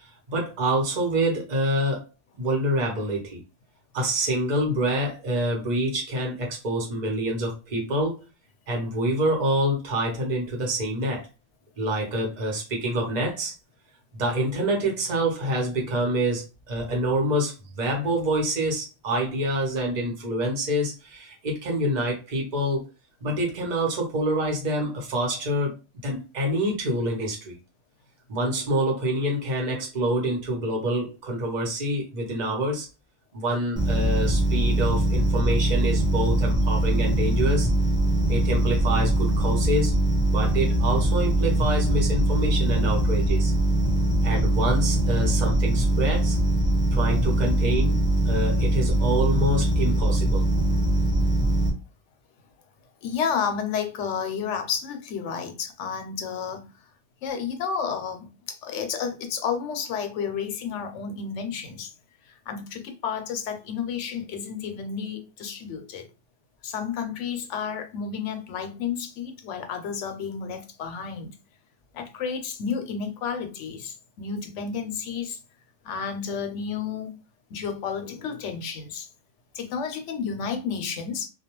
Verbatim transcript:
but also with uh, vulnerability. A single bre- uh, breach can expose millions of people, and we were all tightened into the same net. Like uh, uh, speaking of nets, the internet itself has become is uh, enormous web of voices, ideas, and influences. It can unite people, but it can also polarize them faster than any tool in history. One small opinion can explode into global controversy within hours. One uh, speed of information is both empowering and dangerous. It amplifies good causes, but it also amplifies misinformation and outrages. And once uh, something spreads, trying to contain uh, it is almost impossible. Yeah, I mean, like, uh, you're absolutely right. And, uh, yeah, you know, um it's, uh, it's almost like we're racing our own inventions. And the tricky part is that innovation isn't evenly distributed. Some countries are moving at lightning speed while others are being left behind. That creates new inequalities, new dependencies, and uh, new geopolitical tensions. Technology can unite nations,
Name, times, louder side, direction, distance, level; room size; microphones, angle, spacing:
voice 1, 0.0-2.1 2.4-3.4 3.9-8.2 8.7-11.3 11.8-13.5 14.1-22.8 23.2-25.8 26.0-27.6 28.3-32.9 33.3-37.7 38.3-39.9 40.3-43.5 44.2-46.4 46.9-48.0 48.2-50.4, right 1 dB, 40° right, 0.9 m, -26 dB
sound 1, 33.8-51.7, right 1 dB, 5° right, 0.4 m, -22 dB
voice 2, 53.0-56.7 57.2-61.9 62.3-66.0 66.6-71.3 71.9-75.4 75.8-77.2 77.5-79.1 79.5-81.3, left 6 dB, 80° left, 0.9 m, -31 dB
2.3 x 2.2 x 3.0 m
omnidirectional pair, 1.2 m